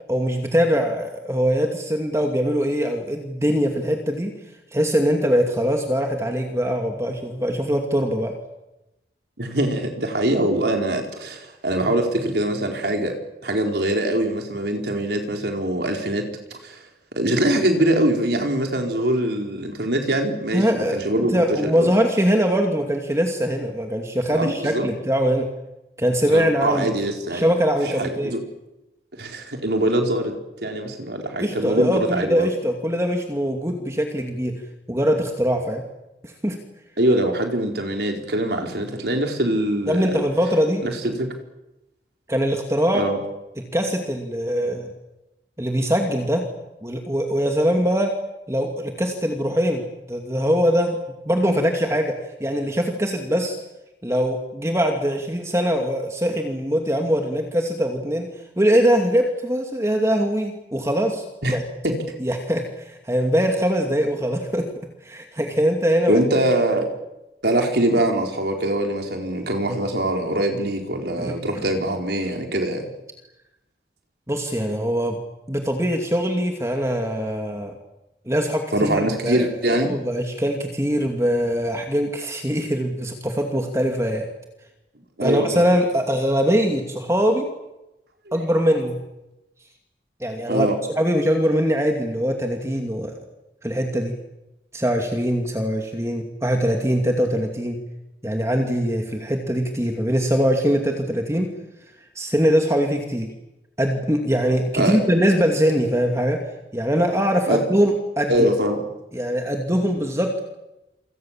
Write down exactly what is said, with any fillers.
او مش بتابع هوايات السن ده وبيعملوا ايه او ايه الدنيا في الحته دي، تحس ان انت بقيت خلاص بقى راحت عليك بقى، اقعد بقى شوف بقى شوف لك تربه بقى. دي حقيقة والله. أنا أنا بحاول أفتكر كده مثلا حاجة حاجة متغيرة قوي مثلا ما بين تمانينات مثلا وألفينات. مش هتلاقي حاجة كبيرة قوي يا عم، مثلا ظهور الإنترنت يعني ماشي، ما كانش برضه انت منتشر وما قوي. ظهرش هنا برضه، ما كانش لسه هنا، ما كانش خد اه الشكل بالظبط. بتاعه هنا، كان سمعنا بالظبط اه عنه. عادي لسه الشبكه يعني مفيش حاجة. العنكبوتيه. الموبايلات ظهرت يعني مثلا ولا حاجة، كان قشطه، موضوع اه الإنترنت كل عادي ده برضه. قشطه، كل ده مش موجود بشكل كبير، مجرد اختراع، فاهم؟ أيوة لو حد من التمانينات يتكلم عن الألفينات هتلاقي نفس يا ابني انت في ال الفتره دي نفس الفكرة. كان الاختراع اه الكاسيت ال- اللي بيسجل ده، وال- و- ويا سلام بقى لو الكاسيت اللي بروحين ده, ده هو ده برضه ما فادكش حاجه، يعني اللي شاف الكاسيت بس لو جه بعد عشرين سنه صحي من الموت يا عم وريناك كاسيت او اتنين يقول ايه ده جبت بس يا لهوي وخلاص يعني. يعني هينبهر خمس دقايق وخلاص. لكن انت هنا طب أنت محتاج. تعالى احكي لي بقى عن أصحابك كده، ولا مثلا كم واحد مثلا قريب ليك ولا بتروح تعمل معاهم إيه يعني كده يعني. بص يعني هو بطبيعة شغلي فأنا ليا أصحاب تعرف على كتير ناس كتير ب- آه، يعني. بأشكال كتير بأحجام كتير بثقافات مختلفة يعني. أنا ايوه فاهم. مثلا أغلبية صحابي أكبر مني، يعني أغلبية اه صحابي مش أكبر مني عادي، اللي هو تلاتين وفي الحتة دي، تسعة وعشرين تسعة وعشرين واحد وتلاتين تلاتة وتلاتين، يعني عندي في الحتة دي كتير ما بين ال سبعة وعشرين لل تلاتة وتلاتين. السن ده صحابي فيه كتير، قد يعني كتير آه، بالنسبة لسني، فاهم حاجة؟ يعني أنا أعرف آه، قدهم قد، ايوه فاهم. يعني قدهم بالظبط.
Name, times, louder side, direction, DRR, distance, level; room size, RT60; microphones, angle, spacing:
voice 1, 0.1-4.3 4.7-8.3 20.5-25.5 26.0-26.9 27.3-28.3 31.4-34.6 34.9-35.8 36.2-36.6 39.9-40.8 42.3-43.0 43.7-44.9 45.6-46.5 46.8-48.1 48.5-51.0 51.3-53.6 54.0-58.3 58.6-61.6 62.2-64.7 65.0-66.2 66.7-66.8 71.2-71.7 74.3-75.2 75.5-77.7 78.3-84.3 85.2-87.5 88.3-89.0 90.2-90.7 91.0-93.2 93.6-94.2 94.7-97.8 98.2-101.5 102.2-103.3 103.8-106.4 106.7-108.3 109.1-110.4, equal, 15° right, 3 dB, 2.5 m, -22 dB
voice 2, 9.4-13.1 13.4-16.2 16.6-16.8 17.2-21.9 24.3-24.9 26.3-27.4 28.0-28.4 29.2-30.3 30.6-32.5 37.0-40.2 40.8-41.3 42.9-43.2 61.4-61.5 61.8-61.9 66.1-66.9 67.4-72.9 78.7-79.9 85.2-85.7 88.3-88.4 90.5-90.8 104.8-105.0 107.5-107.6 108.3-108.8, right 1 dB, 70° right, 3 dB, 4.5 m, -23 dB
28.0 x 25.5 x 7.5 m, 0.95 s
head